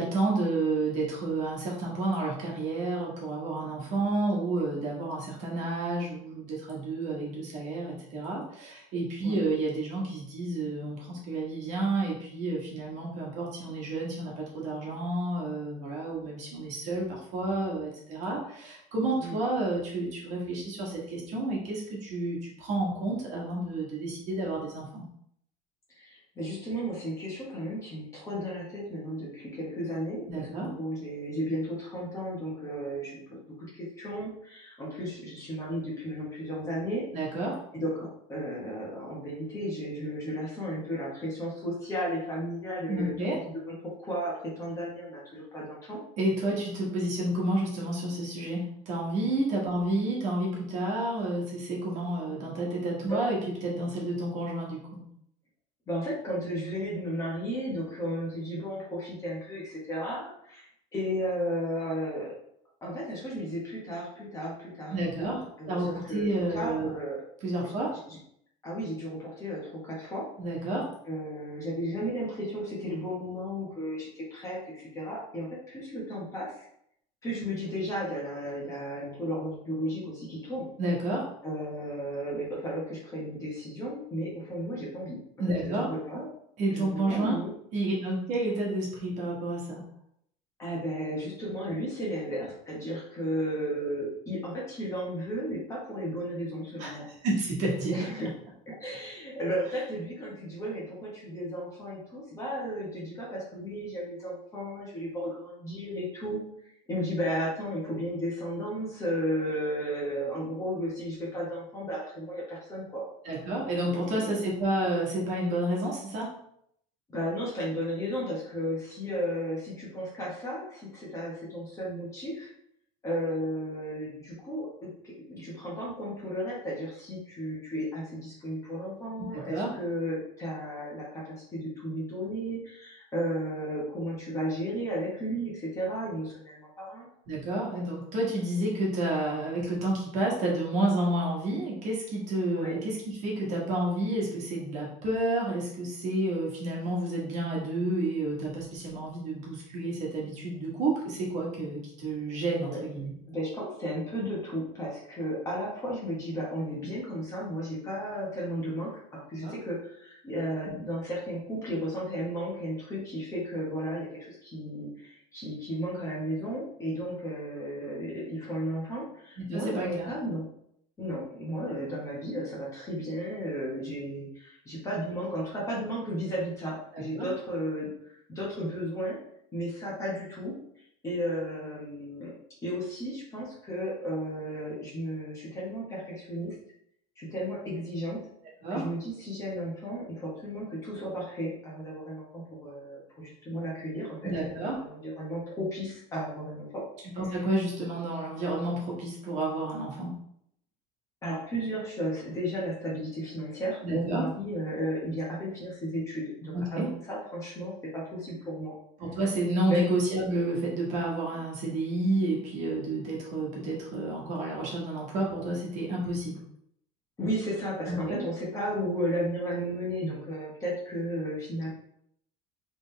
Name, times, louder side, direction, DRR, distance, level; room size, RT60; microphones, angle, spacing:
voice 1, 0.0-25.0 30.3-30.7 37.1-37.6 42.9-43.4 46.2-55.0 64.9-65.4 65.7-66.9 67.4-67.9 70.4-70.9 80.8-81.2 85.4-85.9 86.6-87.4 87.7-89.8 96.8-97.0 97.2-97.9 113.2-116.3 129.3-129.7 137.3-153.1 159.4-159.6 169.5-170.1 176.9-177.3 188.6-188.8 194.2-194.7 197.2-200.1 203.8-204.2 206.5-206.9 209.0-216.4 217.9-218.2, right 2 dB, 45° right, -3 dB, 1.5 m, -30 dB
voice 2, 25.9-33.4 33.7-37.1 37.7-46.0 49.6-49.7 53.1-53.2 55.9-62.3 62.8-67.2 67.6-67.7 68.1-68.2 68.6-70.3 71.1-76.7 77.2-80.7 81.4-85.2 85.6-86.3 86.7-87.5 90.6-97.1 97.9-98.3 98.8-106.4 106.9-113.1 113.8-114.4 117.1-122.5 123.0-131.2 131.5-137.1 142.5-142.8 152.6-152.8 153.3-158.9 159.3-170.5 171.0-177.9 178.3-179.2 179.5-180.5 181.0-182.4 182.6-186.5 187.2-188.2 188.7-196.8 197.2-197.3 201.2-208.7 209.7-209.8 217.2-221.7, equal, 20° left, -5 dB, 1.5 m, -34 dB
3.9 x 3.6 x 3.5 m, 0.70 s
cardioid pair, 160°, 17 cm